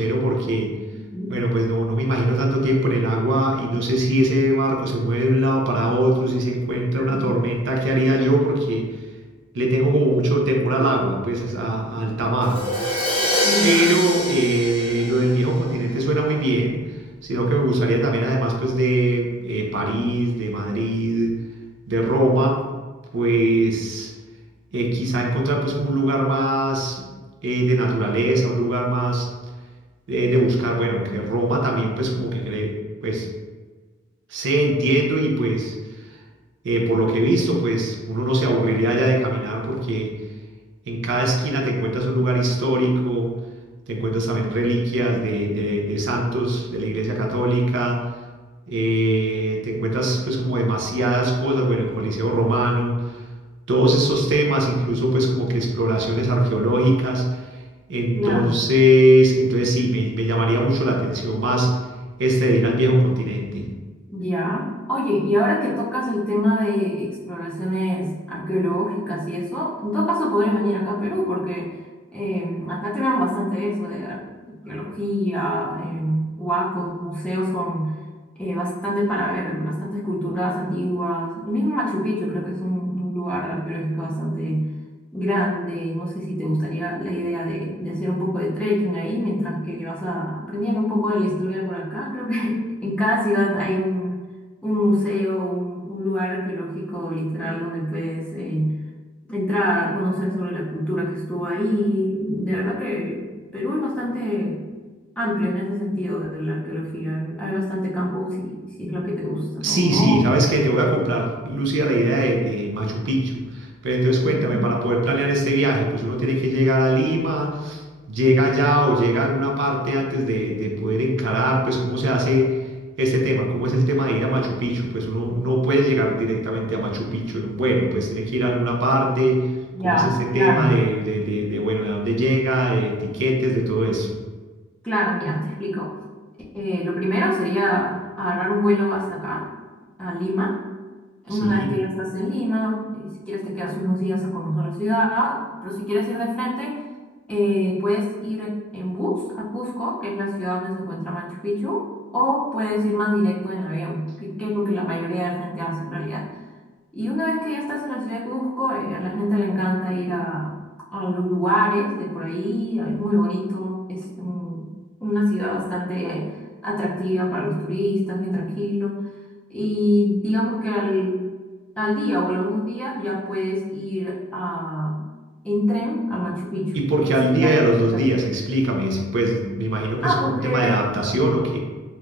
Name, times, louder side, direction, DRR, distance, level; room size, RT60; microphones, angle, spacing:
voice 1, 0.0-0.7 1.3-8.9 9.5-13.0 13.6-21.4 21.9-22.6 23.1-24.1 24.7-27.1 27.4-29.3 30.1-32.8 33.0-33.3 34.3-35.8 36.6-40.2 40.9-43.3 43.9-48.0 48.7-53.2 53.7-57.4 57.9-61.7 62.2-63.7 109.6-122.5 123.0-129.5 129.8-134.2 141.3-141.7 176.8-181.6, right 1 dB, 65° right, 1 dB, 0.4 m, -21 dB
voice 2, 0.9-1.4 6.9-7.4 13.4-13.9 58.2-58.6 64.1-71.7 72.1-77.9 78.4-84.7 85.1-94.1 94.6-98.7 99.3-104.6 105.2-110.5 110.8-110.9 114.2-114.7 129.7-130.7 134.8-135.9 136.5-139.4 140.0-140.6 141.3-146.8 147.3-151.9 152.1-156.3 156.9-160.5 160.9-164.7 165.0-166.3 166.6-169.0 169.5-171.2 171.8-175.0 175.4-177.5 177.9-178.1 180.0-180.8, equal, 5° left, -5 dB, 0.5 m, -25 dB
Crash cymbal, 12.4-16.2, left 1 dB, 30° left, 0.9 m, -25 dB
3.1 x 2.2 x 2.4 m, 1.3 s
head